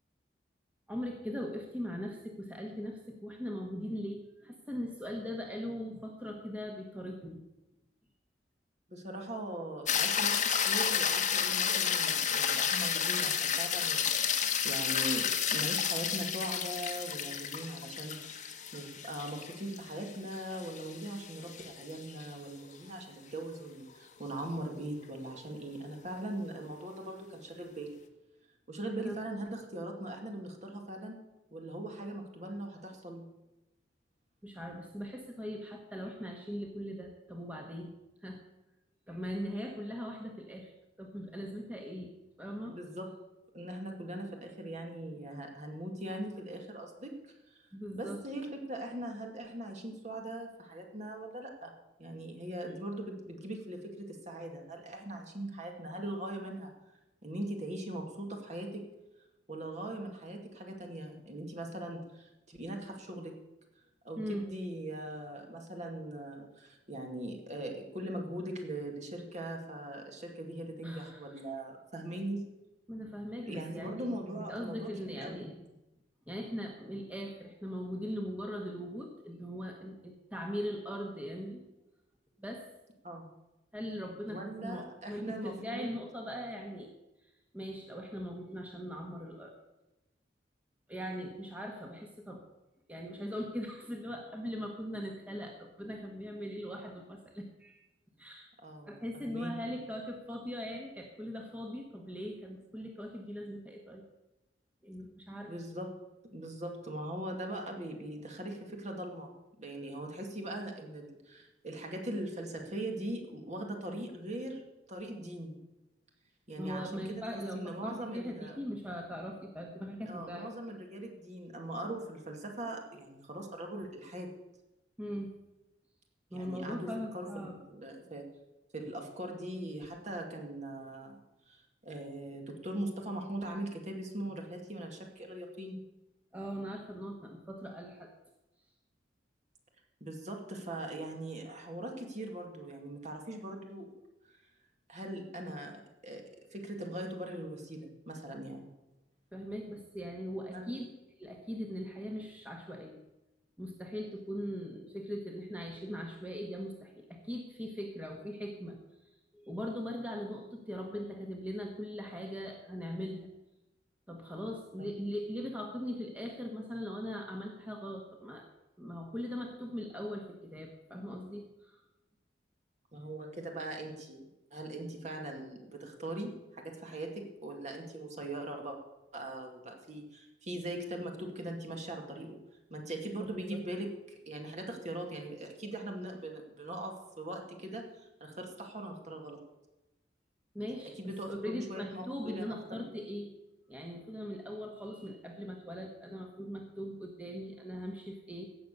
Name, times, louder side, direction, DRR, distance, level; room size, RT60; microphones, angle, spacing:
voice 1, 0.9-7.4 29.0-29.2 34.4-37.9 38.2-38.4 39.1-40.7 41.0-42.1 42.4-42.8 47.7-48.2 64.2-64.5 70.8-71.4 72.9-74.1 74.5-75.5 76.3-81.6 82.4-82.7 83.7-86.9 87.5-89.6 90.9-92.4 92.9-97.8 98.2-98.5 98.9-104.0 104.8-105.5 116.6-120.5 125.0-125.3 126.3-127.6 136.3-138.1 149.3-150.9 151.2-153.0 153.6-158.8 159.3-163.3 164.1-168.5 168.8-171.8 183.2-183.6 190.5-193.4 193.7-198.5, equal, 10° right, 1 dB, 1.3 m, -40 dB
voice 2, 8.9-27.9 28.7-31.2 31.5-33.3 42.7-43.1 43.5-47.6 48.0-51.7 52.0-56.7 57.2-58.8 59.5-63.3 64.0-72.4 73.4-75.5 83.0-83.3 84.3-85.9 98.6-99.5 105.5-105.9 106.2-109.3 109.6-114.6 114.9-115.6 116.5-117.0 117.3-118.6 120.1-124.3 126.3-126.9 127.1-128.2 128.7-131.2 131.5-135.8 140.0-143.9 144.9-146.2 146.5-148.7 150.5-150.8 172.9-178.8 179.1-182.4 182.7-189.4 191.0-192.8, right 1 dB, 40° right, 2 dB, 2.2 m, -41 dB
sound 1, 9.9-22.3 26.7-26.8, left 8 dB, 45° left, 1.1 m, -31 dB
16.5 x 6.9 x 6.7 m, 0.97 s
head